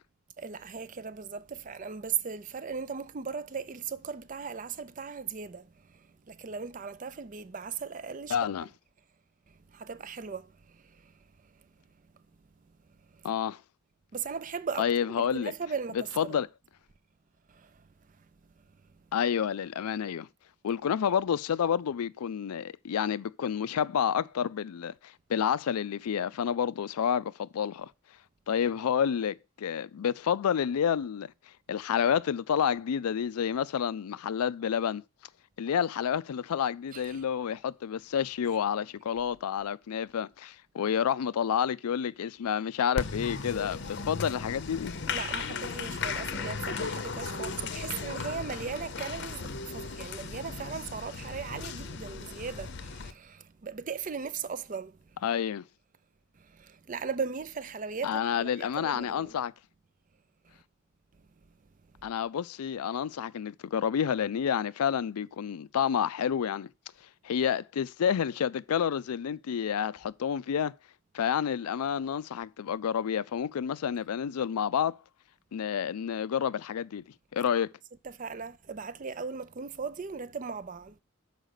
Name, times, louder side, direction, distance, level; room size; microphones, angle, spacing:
voice 1, 0.4-8.4 9.5-11.7 13.1-13.3 14.1-16.4 17.5-18.3 18.8-19.0 36.9-37.2 45.1-55.2 56.3-59.4 60.4-60.6 78.0-81.0, right 5 dB, 35° right, 0.4 m, -38 dB
voice 2, 8.3-8.7 13.2-13.6 14.8-15.5 16.2-16.5 19.1-20.3 20.6-27.9 28.5-31.3 31.7-35.0 35.6-44.9 55.2-55.6 58.0-59.5 62.0-66.7 67.2-70.7 71.1-75.0 75.5-77.0 77.3-77.7, left 8 dB, 90° left, 0.4 m, -29 dB
Applause, 43.0-53.1, left 5 dB, 50° left, 0.7 m, -36 dB
6.4 x 4.9 x 6.4 m
head